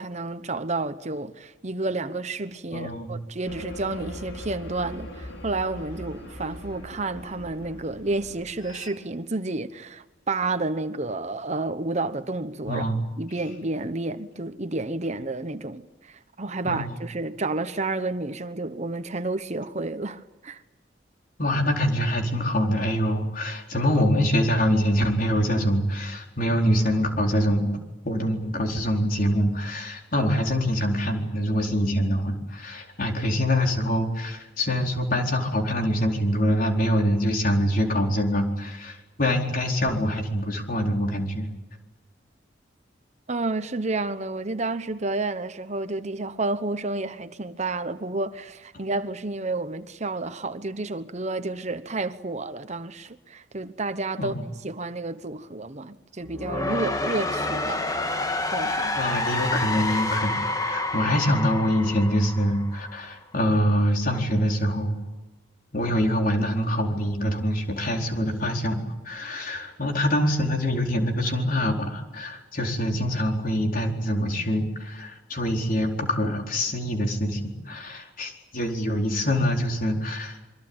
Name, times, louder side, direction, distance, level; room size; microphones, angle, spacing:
voice 1, 0.0-12.8 13.2-20.6 43.3-59.0, right 2 dB, 35° right, 1.0 m, -30 dB
voice 2, 2.7-3.1 12.7-13.0 16.6-16.9 21.4-27.7 28.0-41.5 54.2-54.4 58.9-65.0 65.7-80.4, equal, 45° left, 4.4 m, -25 dB
sound 1, 3.5-8.9, left 1 dB, 75° left, 5.8 m, -40 dB
sound 2, 56.2-63.2, left 2 dB, 20° left, 1.7 m, -28 dB
27.0 x 23.5 x 8.8 m
head